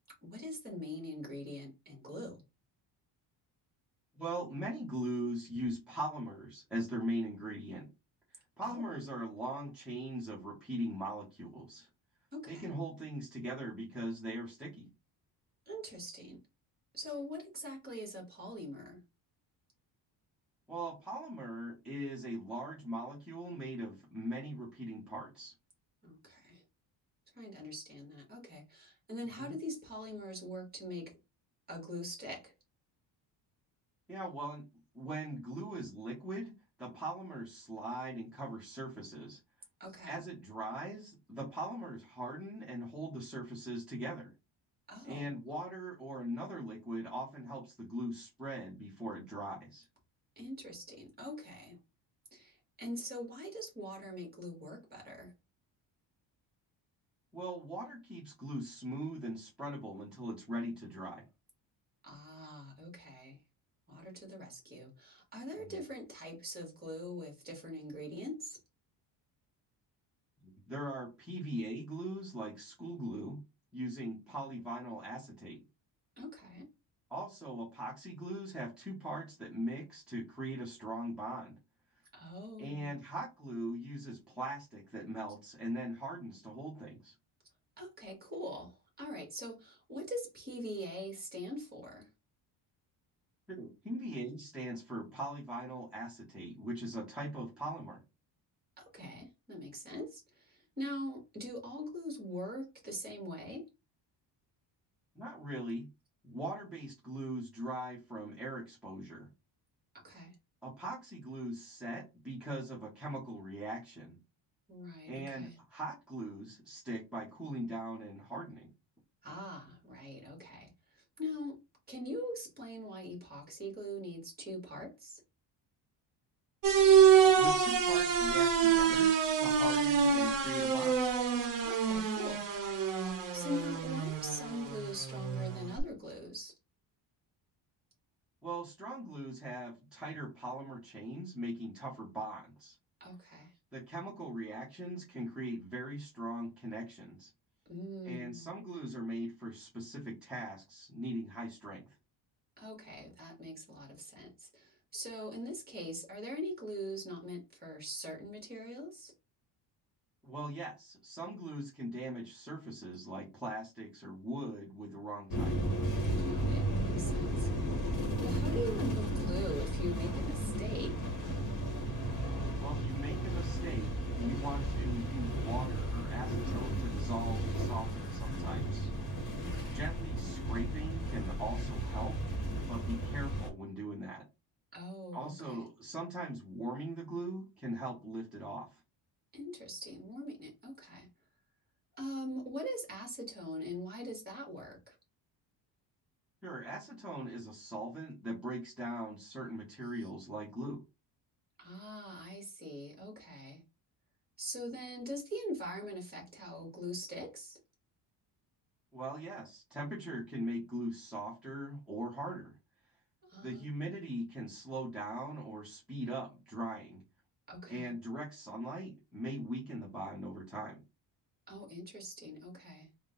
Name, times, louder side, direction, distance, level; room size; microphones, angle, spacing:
voice 1, 0.2-2.4 8.6-8.9 12.3-12.7 15.7-16.4 16.9-19.0 26.0-26.6 27.4-31.1 31.7-32.5 39.8-40.2 44.9-45.3 50.4-51.8 52.3-55.3 62.0-63.4 63.9-68.6 76.2-76.7 82.1-82.9 87.8-92.1 98.8-103.6 109.9-110.4 114.7-115.5 119.2-121.6 121.9-125.2 131.6-132.4 133.1-136.6 143.0-143.5 147.7-148.5 152.6-159.1 166.2-167.5 168.2-171.1 179.4-179.8 184.7-185.6 189.3-191.1 192.0-195.0 201.6-203.6 204.4-207.6 213.3-213.7 217.5-217.9 221.5-222.9, equal, 20° right, 1.7 m, -43 dB
voice 2, 4.2-7.9 8.3-11.9 12.5-14.9 20.7-25.5 29.4-29.5 34.1-34.6 34.9-39.4 40.0-44.3 45.1-49.9 57.3-61.3 65.6-65.8 70.7-73.4 73.7-75.6 77.1-81.5 82.6-87.1 93.5-98.0 105.1-105.9 106.2-109.3 110.6-114.2 115.1-118.6 127.3-129.1 129.4-131.0 138.4-142.7 143.7-147.3 148.0-151.9 160.2-165.6 172.6-178.9 179.5-184.2 185.1-188.8 196.4-200.8 208.9-212.5 213.4-217.0 217.7-220.7, right 1 dB, ahead, 1.0 m, -41 dB
sound 1, 126.6-135.8, right 7 dB, 45° right, 0.7 m, -27 dB
sound 2, 165.3-183.5, right 1 dB, 45° left, 1.3 m, -34 dB
3.7 x 2.4 x 3.8 m
cardioid pair, 165°, 45 cm